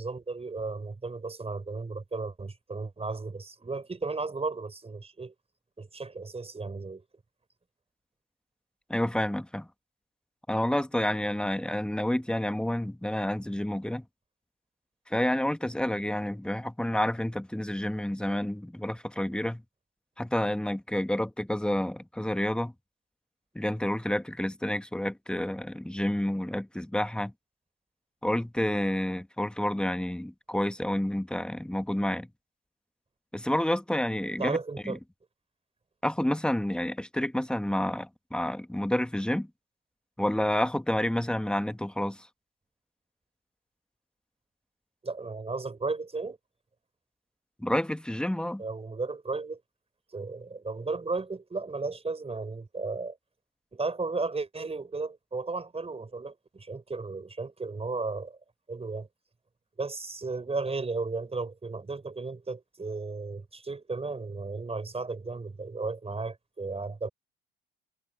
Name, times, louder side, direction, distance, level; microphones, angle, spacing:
voice 1, 0.0-5.3 5.8-7.0 34.4-35.0 45.0-46.4 48.6-49.6 50.1-53.2 53.7-58.4 58.7-59.1 59.8-67.1, right 3 dB, 20° right, 4.9 m, -34 dB
voice 2, 8.9-9.7 10.5-14.0 15.1-19.6 20.2-22.7 23.5-27.3 28.2-32.3 33.3-34.6 36.0-39.5 40.2-42.3 47.6-48.6, left 1 dB, 5° left, 1.5 m, -29 dB
hypercardioid pair, 60°, 29 cm